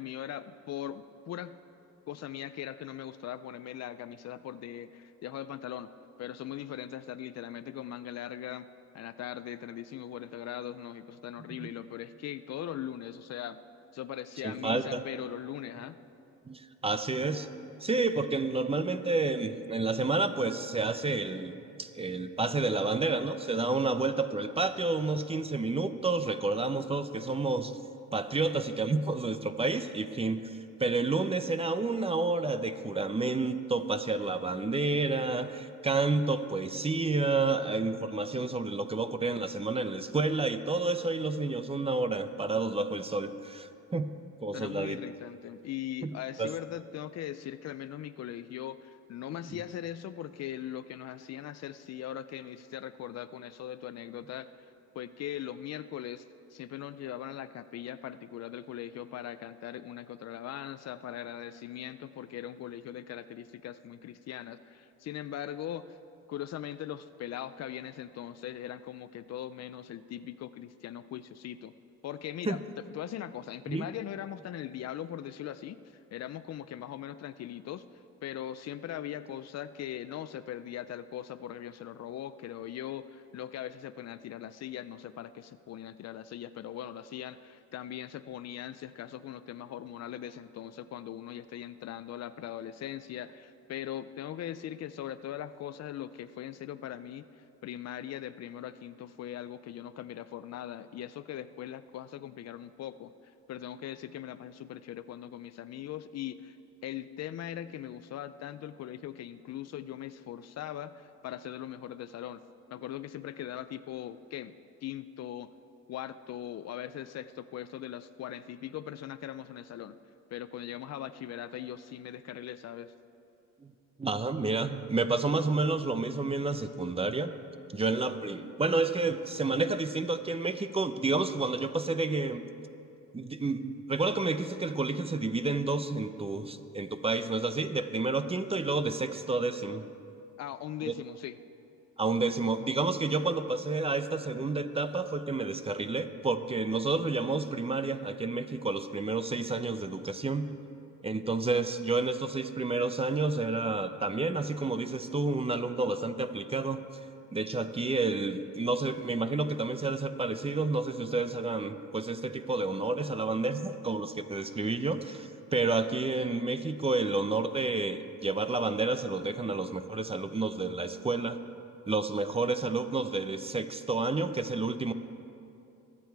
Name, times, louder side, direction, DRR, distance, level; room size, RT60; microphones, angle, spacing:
voice 1, 0.0-1.5 2.1-5.9 6.2-8.7 8.9-13.6 13.9-16.0 44.5-54.5 54.9-56.2 56.5-66.0 66.3-71.7 72.0-72.6 72.9-77.8 78.2-103.1 103.5-106.6 106.8-112.4 112.7-114.6 114.8-115.5 115.9-120.0 120.3-122.9 140.4-141.4, left 11 dB, 60° left, 14 dB, 0.5 m, -40 dB
voice 2, 14.4-15.0 16.5-17.5 17.8-21.5 21.8-27.7 28.1-44.1 44.4-45.0 46.0-46.1 46.4-46.5 72.5-72.6 73.7-73.8 123.6-123.7 124.0-127.3 127.7-132.4 133.1-139.8 140.9-141.0 142.0-150.5 151.0-156.8 157.3-171.4 171.9-174.9, right 3 dB, 20° right, 11 dB, 0.7 m, -30 dB
22.5 x 8.5 x 4.7 m, 2.7 s
cardioid pair, 90°, 30 cm